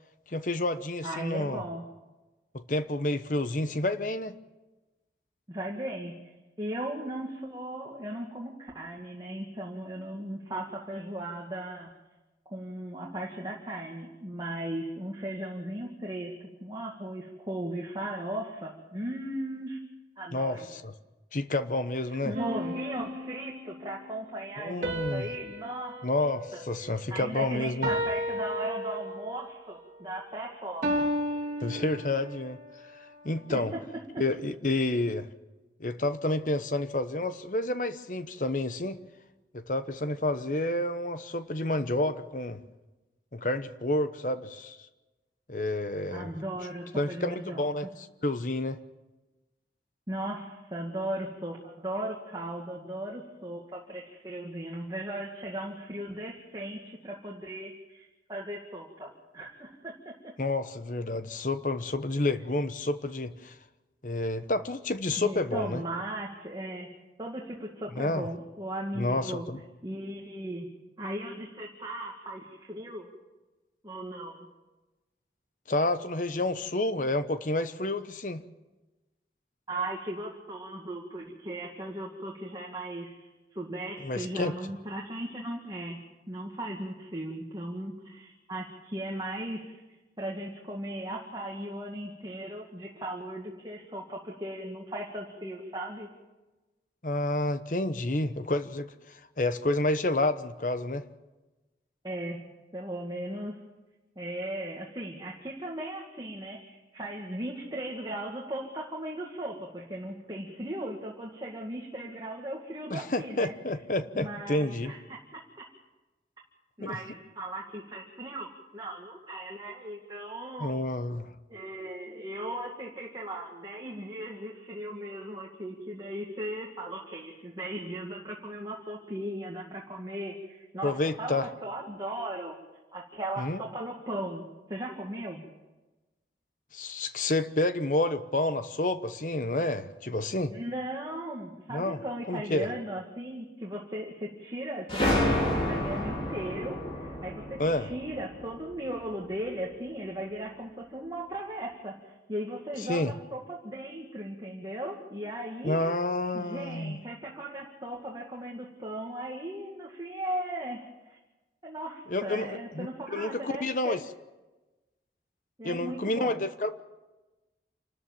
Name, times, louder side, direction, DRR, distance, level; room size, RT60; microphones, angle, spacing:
voice 1, 0.3-1.6 2.5-4.3 20.3-20.9 21.3-22.4 24.6-25.3 26.0-27.9 31.6-32.6 33.2-33.7 34.2-35.3 35.8-39.0 39.5-42.6 43.3-44.8 45.5-46.3 46.9-47.9 48.2-48.8 60.4-63.5 64.0-65.8 67.9-68.3 68.9-69.6 75.7-78.4 84.0-84.5 97.0-101.1 112.9-114.9 116.8-117.0 120.6-121.3 130.8-131.5 133.4-133.6 136.7-140.5 141.7-142.0 142.3-142.7 147.6-147.9 152.9-153.1 155.6-157.0 162.1-164.0 165.6-166.8, left 2 dB, 45° left, 11 dB, 1.0 m, -29 dB
voice 2, 1.0-1.8 5.5-6.3 6.6-11.9 12.5-16.3 16.6-19.8 20.2-20.7 22.1-26.0 26.5-31.0 33.5-33.8 46.1-47.9 50.1-60.3 65.2-66.9 67.2-69.5 69.8-70.7 71.0-73.1 73.8-74.5 79.7-86.0 86.3-89.8 90.2-96.1 102.0-102.4 102.7-103.6 104.2-113.5 114.1-115.7 116.8-120.8 121.5-132.6 132.9-134.4 134.7-135.4 140.5-155.8 156.3-161.2 161.6-164.0 165.6-166.4, right 1 dB, 25° right, -2 dB, 2.1 m, -37 dB
sound 1, 22.3-23.8 24.8-27.3 27.8-29.4 30.8-32.5, equal, 45° right, 3.1 m, -33 dB
sound 2, 144.9-149.3, left 1 dB, 30° left, 4.3 m, -30 dB
28.0 x 13.0 x 7.3 m, 1.1 s
head